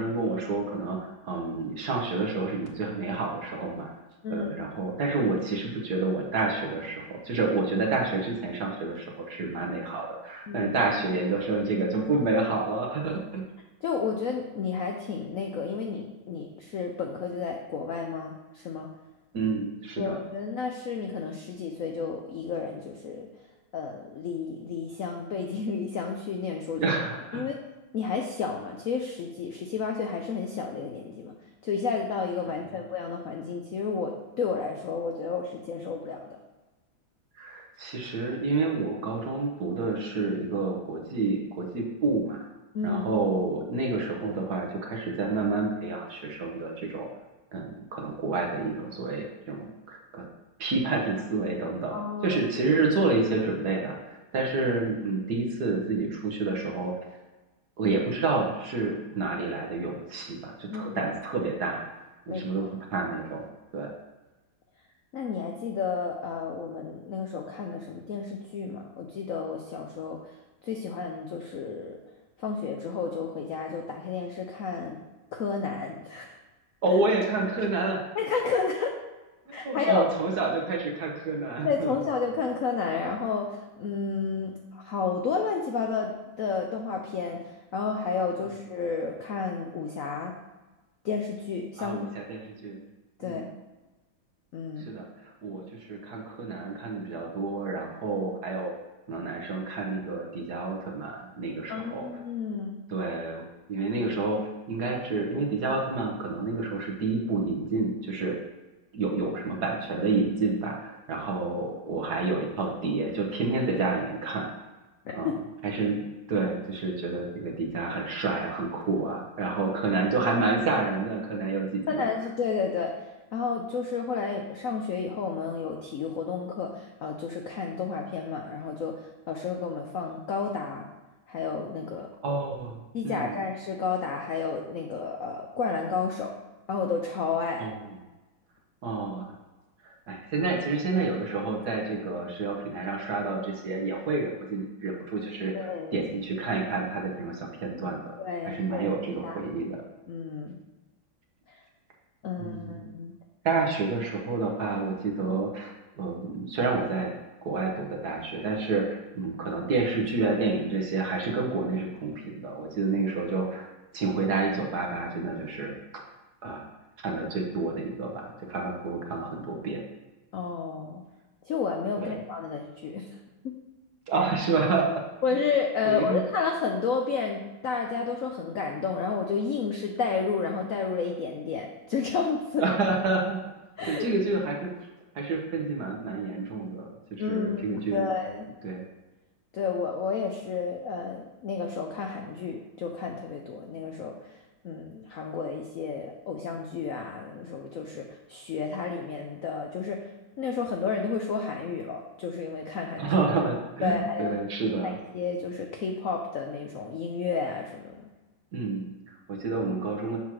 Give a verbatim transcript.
人跟我说，可能嗯，你上学的时候是你最美好的时候嘛，呃，然后，但是我其实不觉得我大学的时候，就是我觉得大学之前上学的时候是蛮美好的，但是大学研究生这个就不美好了。就我觉得你还挺那个，因为你你是本科就在国外吗？是吗？嗯，是的。我觉得那是你可能十几岁就一个人就是呃离离乡背井离乡去念书，因为你还小嘛，其实十几十七八岁还是很小的一个年纪嘛，就一下子到一个完全不一样的环境，其实我对我来说，我觉得我是接受不了的。其实因为我高中读的是一个国际国际部嘛，然嗯后那个时候的话就开始在慢慢培养学生的这种，嗯，可能国外的一种所谓这种呃批判性思维等等，就是其实是做了一些准备的，但是嗯，第一次自己出去的时候，我也不知道是哪里来的勇气吧，就特胆子特别大，你什么都不怕那种，对。那你还记得呃我们那个时候看的什么电视剧吗？我记得我小时候最喜欢的就是放学之后就回家就打开电视看柯南，哦，我也看柯南，还有哦，从小就开始看柯南。对，从小就看柯南，然后嗯，好多乱七八糟的动画片，然后还有就是看武侠电视剧，啊，武像侠电视剧，嗯。对，是的，嗯我就是看柯南看的比较多，然后还有可能男生看那个迪迦奥特曼，那个时候，嗯对，因为那个时候应该是因为迪迦奥特曼可能那个时候是第一部引进，就是有有什么版权的引进吧，然后我还有一套碟，就天天在家里面看，嗯，还是对，就是觉得那个迪迦很帅很酷啊，然后柯南就还蛮吓人的，柯南有几集。柯南是对对对，然后就是后来上学以后，我们有体育活动课，然后就是看动画片嘛，然后就老师会给我们放高达，还有那个哦，机甲战士高达，还有那个呃灌篮高手，然后我都超爱。哦哦，哎，现在其实现在有的时候在这个社交平台上刷到这些，也会忍不禁忍不住就是点对进去看一看他的这种小片段的，还是对，蛮有这种回忆的。嗯嗯大学的时候的话，我记得，嗯，虽然我在国外读的大学，但是，嗯，可能电视剧啊、电影这些还是跟国内是同频的。我记得那个时候就《请回答一九八八》，真的就是，啊、看的最多的一个吧，就反反复复看了很多遍。哦，其实我还没有 get 到对，那个剧。啊，是吧？我是呃，我是看了很多遍，大家都说很感动，然后我就硬是代入，然后代入了一点点，就这样子。对，这个这个还是还是分歧蛮蛮严重的，就是这个嗯，剧，对，对，对我我也是呃，那个时候看韩剧就看特别多，那个时候嗯，韩国的一些偶像剧啊，那个时候就是学它里面的，就是那时候很多人都会说韩语了，就是因为看韩剧，对，还有对，是的。看一些就是 K-pop 的那种音乐啊什么的。嗯，我记得我们高中的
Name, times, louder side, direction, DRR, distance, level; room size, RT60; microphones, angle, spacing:
voice 1, 0.0-3.9 4.3-13.5 19.3-20.2 26.8-27.5 37.4-42.5 42.8-47.1 47.5-50.3 50.6-52.0 52.2-56.9 57.8-61.8 62.3-63.4 63.7-63.9 76.8-78.0 79.6-81.9 91.8-92.8 93.2-93.5 94.8-98.7 99.1-102.1 102.9-104.4 104.7-108.4 108.9-114.5 115.1-115.3 115.6-122.1 132.2-132.8 133.0-133.4 137.6-137.7 138.8-139.3 139.8-148.2 148.4-149.8 152.4-153.0 153.4-157.1 157.4-163.7 163.9-166.0 166.4-166.7 167.0-169.8 172.0-172.2 174.1-175.0 175.8-176.2 182.6-183.4 183.9-184.7 185.1-186.9 187.3-188.1 188.6-188.8 203.0-205.0 208.5-210.2, right 3 dB, 55° right, 1 dB, 1.4 m, -29 dB
voice 2, 13.8-18.9 20.0-23.3 23.7-26.9 27.3-27.6 27.9-31.3 31.6-36.3 42.7-43.0 51.9-52.4 60.7-61.1 62.3-62.4 65.1-70.2 70.6-72.0 72.4-75.0 75.3-76.4 78.1-79.0 79.5-80.1 81.6-90.4 91.0-92.0 93.2-93.5 94.5-94.9 101.7-102.8 115.0-115.4 121.9-122.9 123.3-130.9 131.3-132.1 132.9-136.3 136.7-137.7 145.5-146.0 148.2-148.9 149.2-149.5 150.1-150.6 152.2-153.1 170.3-171.0 171.4-173.1 173.4-173.6 175.2-182.6 183.8-184.1 187.2-188.5 189.5-194.4 194.6-200.1 200.4-203.1 203.8-204.4 204.8-208.0, left 5 dB, 80° left, 3 dB, 0.7 m, -31 dB
7.1 x 3.2 x 6.0 m, 1.1 s
omnidirectional pair, 2.2 m